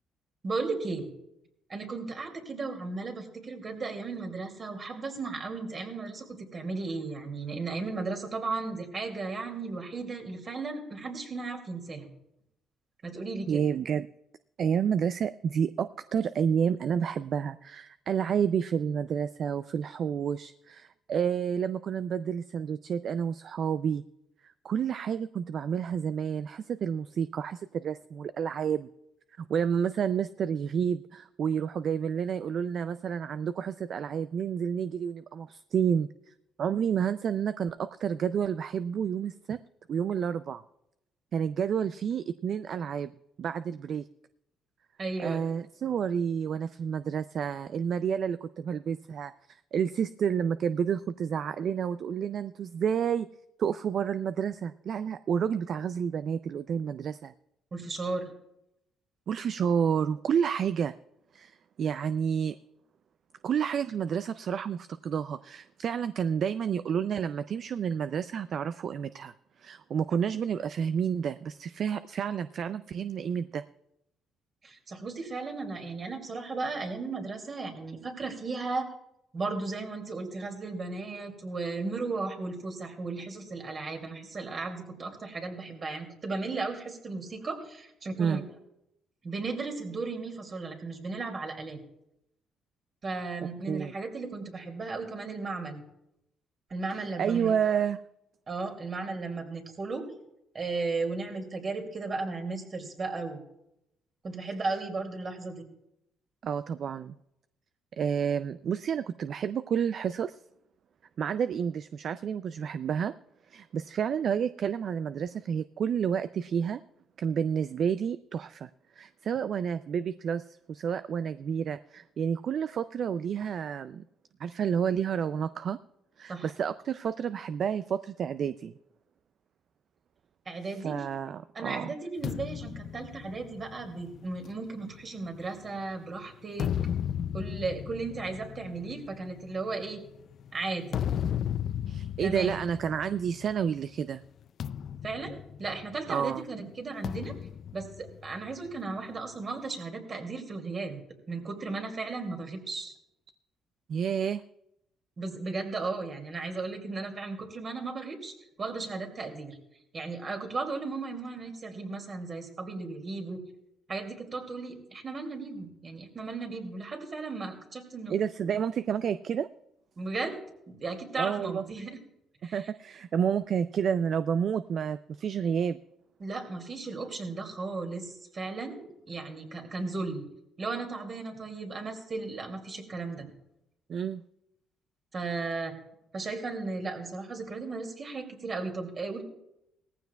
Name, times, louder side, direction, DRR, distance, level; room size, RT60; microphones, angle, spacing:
voice 1, 0.4-1.1 1.7-12.1 13.0-13.6 45.0-45.4 57.7-58.3 74.6-78.9 79.3-88.4 89.2-91.8 93.0-95.8 96.7-97.5 98.5-100.1 100.5-103.4 104.2-105.6 126.3-126.5 130.5-130.9 131.5-136.7 137.3-140.0 140.5-141.0 142.2-142.6 145.0-147.3 147.7-152.9 155.2-158.3 158.6-159.6 159.9-163.4 163.9-168.1 170.0-170.4 170.7-172.0 172.4-172.7 176.2-180.3 180.6-183.3 185.1-185.7 186.1-189.2, right 3 dB, 40° right, 3 dB, 2.5 m, -35 dB
voice 2, 13.5-14.1 14.6-24.0 24.6-28.9 29.5-36.1 36.6-39.6 39.9-40.6 41.3-43.1 43.4-44.1 45.2-53.3 53.6-57.3 59.3-60.9 61.3-62.6 63.4-69.3 69.6-73.6 88.2-88.4 93.7-93.9 97.2-98.0 106.4-107.2 108.0-110.4 111.2-113.1 113.5-116.8 117.2-118.7 119.0-124.0 124.4-125.8 126.2-128.7 130.8-131.9 141.9-144.2 146.1-146.4 153.9-154.4 168.1-169.5 171.2-171.7 172.5-175.8 183.9-184.2, right 7 dB, 60° right, 13 dB, 0.3 m, -30 dB
Dumpster Kicking, 132.2-135.8 136.3-143.8 144.0-144.3 144.6-146.2 147.0-148.8, left 9 dB, 60° left, 0.4 m, -35 dB
18.0 x 15.0 x 2.3 m, 0.82 s
supercardioid pair, 80°, 0 cm